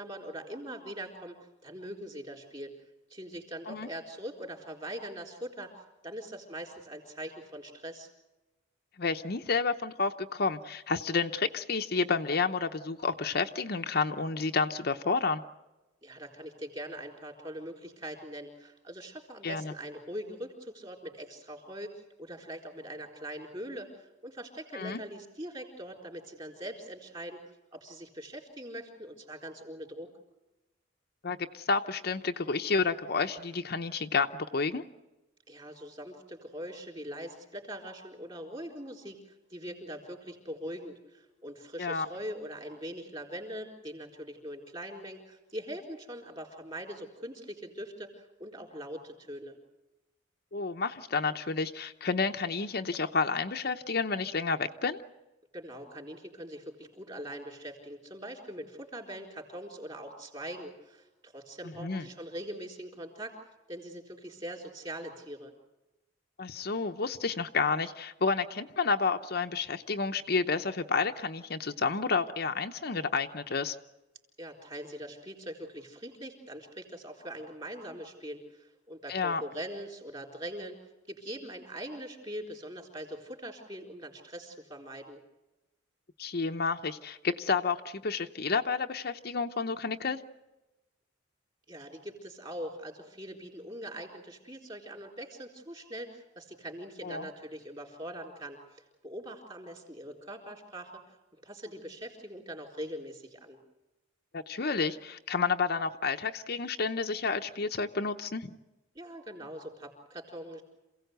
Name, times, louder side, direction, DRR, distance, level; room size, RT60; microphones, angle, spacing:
voice 1, 0.0-2.7 3.1-5.7 6.0-8.1 16.0-27.4 27.7-30.1 35.5-49.6 55.5-63.4 63.7-65.5 74.4-80.8 81.1-85.2 91.7-101.2 101.4-103.6 108.9-110.6, equal, 25° right, 1 dB, 4.1 m, -42 dB
voice 2, 9.0-15.4 19.4-19.7 24.7-25.0 31.2-34.8 41.8-42.1 50.5-55.0 61.8-62.0 66.4-73.8 79.1-79.4 86.2-90.2 97.0-97.3 104.3-108.5, left 4 dB, 50° left, 6 dB, 0.7 m, -30 dB
27.5 x 16.5 x 8.0 m, 1.0 s
head